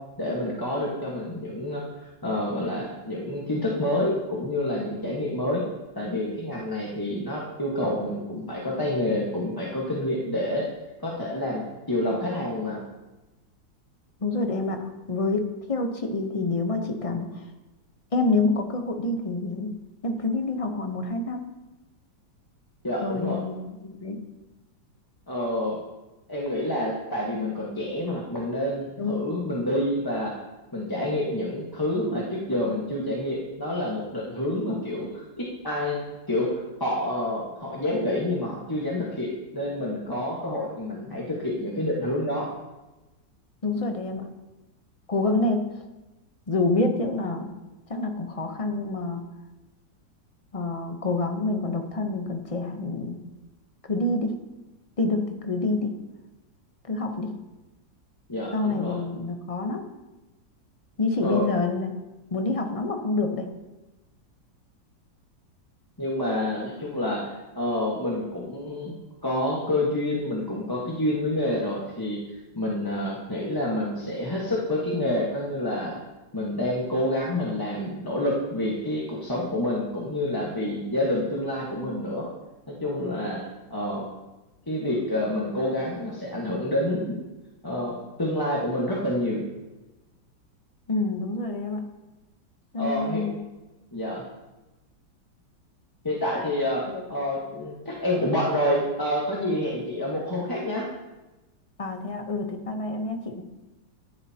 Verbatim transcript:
để mình có được cho mình những ờ, gọi là những kiến thức mới cũng như là những trải nghiệm mới. Tại vì cái ngành này thì nó yêu cầu mình cũng phải có tay nghề, cũng phải có kinh nghiệm để có thể làm chiều lòng khách hàng mà. Đúng rồi đấy em ạ. Với theo chị thì nếu mà chị cảm em nếu mà có cơ hội đi thì em cứ đi học khoảng một hai năm Dạ rồi. đúng rồi. Đấy, Ờ, em nghĩ là tại vì mình còn trẻ mà mình nên thử, đúng. mình đi và mình trải nghiệm những thứ mà trước giờ mình chưa trải nghiệm. Đó là một định hướng mà kiểu ít ai kiểu họ ờ, họ dám nghĩ nhưng mà họ chưa dám thực hiện, nên mình có cơ hội thì mình hãy thực hiện những cái định hướng đó. Đúng rồi đấy em ạ. Cố gắng lên. Dù biết chứ là chắc là cũng khó khăn nhưng mà ờ, cố gắng, mình còn độc thân, mình còn trẻ, mình cứ đi đi. Đi được thì cứ đi đi, cứ học đi. Dạ Sau này đúng rồi. mình nó khó lắm. Như chị bây Ờ, giờ này, muốn đi học lắm mà không được đấy. nhưng mà nói chung là ờ, mình cũng có cơ duyên, mình cũng có cái duyên với nghề rồi thì mình ờ, nghĩ là mình sẽ hết sức với cái nghề, coi như là mình đang cố gắng, mình làm nỗ lực vì cái cuộc sống của mình cũng như là vì gia đình tương lai của mình nữa. Nói chung là ờ, cái việc ờ, mình cố gắng nó sẽ ảnh hưởng đến ờ, tương lai của mình rất là nhiều. Ừ, đúng rồi đấy em ạ. Cho nên Ờ, hiện dạ hiện tại thì ờ, ờ, chắc em cũng bận rồi. Ờ, có gì hẹn chị ở một hôm khác nhé. à thế à, ừ thì bye bye em nhé chị.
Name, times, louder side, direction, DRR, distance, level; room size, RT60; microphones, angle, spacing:
voice 1, 0.2-1.8 2.2-5.6 5.9-10.6 11.0-12.8 22.8-23.4 25.3-25.8 26.3-30.3 30.7-42.5 58.3-59.0 61.2-61.5 66.0-67.2 67.5-68.9 69.2-72.2 72.5-75.9 76.3-82.3 82.7-83.4 83.7-84.0 84.7-87.2 87.6-89.4 92.8-93.2 93.9-94.2 96.0-96.8 97.1-100.9, left 1 dB, 15° left, -5 dB, 1.2 m, -28 dB
voice 2, 14.2-14.8 15.1-15.4 15.7-17.3 18.1-19.7 20.0-21.4 23.0-24.2 29.0-29.1 43.6-44.2 45.1-45.6 46.5-47.5 47.9-49.2 50.5-53.2 53.9-54.3 55.0-55.9 56.9-57.3 58.5-59.8 61.0-61.9 62.3-63.4 90.9-91.8 92.7-93.4 96.9-97.0 101.8-103.4, left 3 dB, 35° left, 4 dB, 0.5 m, -27 dB
13.0 x 10.5 x 2.9 m, 1.1 s
omnidirectional pair, 2.1 m